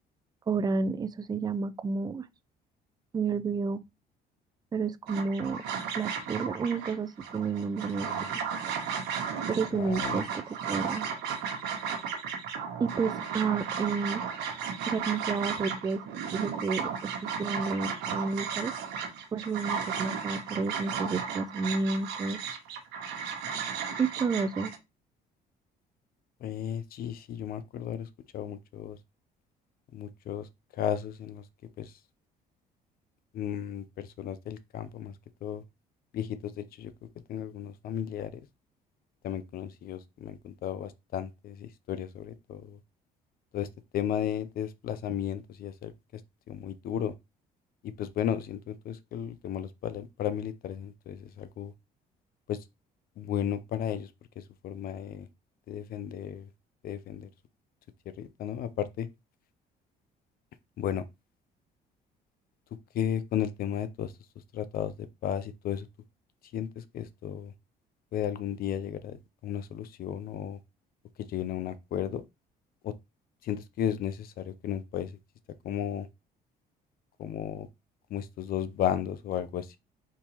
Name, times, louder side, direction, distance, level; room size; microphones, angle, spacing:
voice 1, 0.5-2.3 3.1-3.8 4.7-5.6 5.9-8.3 9.5-11.1 12.8-14.2 14.9-16.0 16.3-18.7 19.3-22.4 24.0-24.7, right 4 dB, 25° right, 0.4 m, -31 dB
sound 1, 5.1-24.8, right 6 dB, 90° right, 1.2 m, -35 dB
voice 2, 8.0-8.3 9.7-10.2 26.4-28.1 28.3-29.0 29.9-30.5 30.8-31.4 31.8-31.9 33.3-35.1 35.4-35.6 36.1-36.9 37.3-38.4 39.2-42.8 43.5-43.7 43.9-45.9 46.5-47.1 47.8-51.7 52.5-52.6 53.2-54.1 54.4-55.3 55.7-56.5 56.8-57.3 58.2-59.1 60.8-61.0 62.9-64.1 64.5-64.9 65.2-65.9 66.5-67.5 68.1-70.6 71.2-72.2 72.8-72.9 73.4-75.1 75.6-76.1 77.2-77.7 78.1-79.8, left 9 dB, 60° left, 0.6 m, -34 dB
4.3 x 3.7 x 3.0 m
cardioid pair, 110°, 17 cm